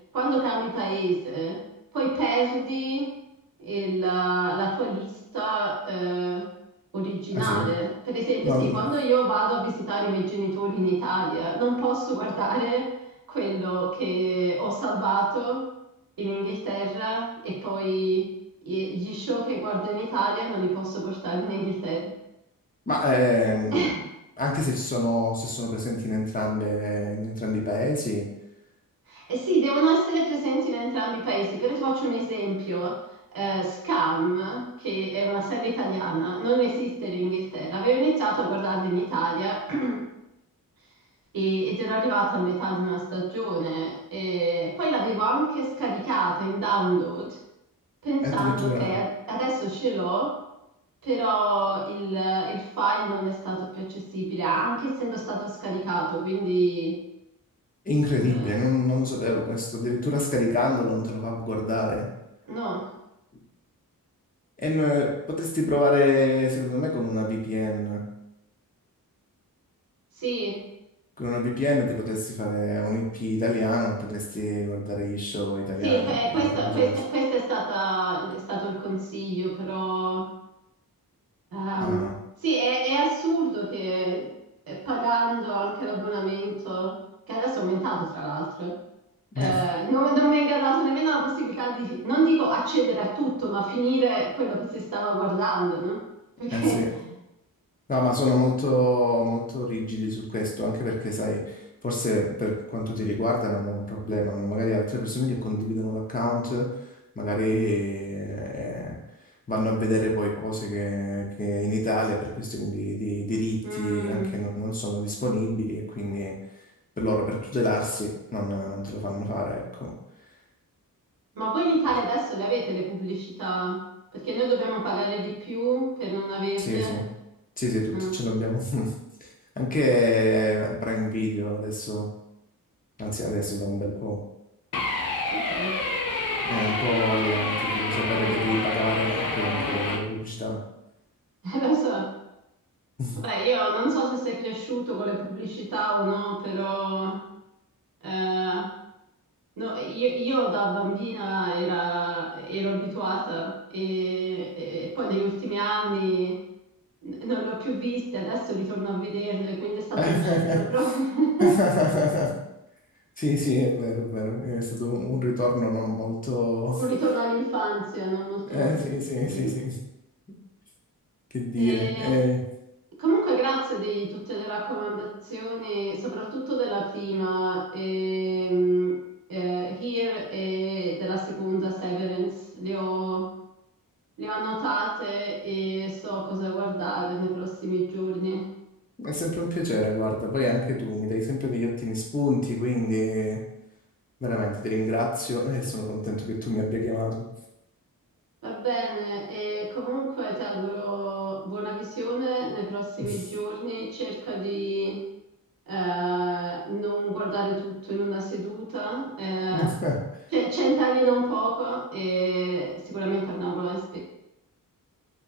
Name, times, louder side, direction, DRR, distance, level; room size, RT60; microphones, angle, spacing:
voice 1, 0.1-1.6 1.9-3.1 3.6-6.4 6.9-12.9 13.3-15.7 16.2-18.3 18.7-22.1 23.7-24.0 29.1-33.0 33.3-40.0 41.3-47.4 48.0-50.3 51.0-57.0 58.2-58.5 62.5-62.9 70.2-70.6 75.8-80.3 81.5-82.1 82.4-84.3 84.7-87.0 87.3-88.7 89.4-96.0 96.4-96.8 113.6-114.3 121.4-123.8 124.1-127.0 127.9-128.1 135.3-135.8 141.4-142.1 143.2-147.2 148.0-148.7 149.6-156.4 157.0-160.2 160.5-161.6 166.8-168.7 169.2-169.6 171.6-172.1 173.0-179.0 179.3-183.3 184.2-188.5 198.4-205.0 205.7-209.7 210.3-214.0, right 3 dB, 75° right, -2 dB, 0.7 m, -27 dB
voice 2, 7.3-7.7 8.4-8.8 22.9-23.9 24.4-28.2 48.2-48.9 57.9-62.1 64.6-68.0 71.2-76.9 81.8-82.1 89.3-89.5 96.5-97.1 97.9-109.0 109.5-116.3 117.0-119.9 126.6-127.0 127.6-128.9 129.2-129.3 129.6-132.1 133.0-134.2 136.4-140.6 143.0-143.2 159.9-160.6 161.4-162.3 163.2-166.8 168.5-169.7 171.3-172.4 189.0-193.4 194.2-197.2 203.0-203.2 209.5-210.0, left 1 dB, 25° left, -2 dB, 0.5 m, -26 dB
sound 1, 134.7-140.0, left 3 dB, 75° left, 0.5 m, -28 dB
2.6 x 2.2 x 2.3 m, 0.86 s
wide cardioid pair, 85°, 36 cm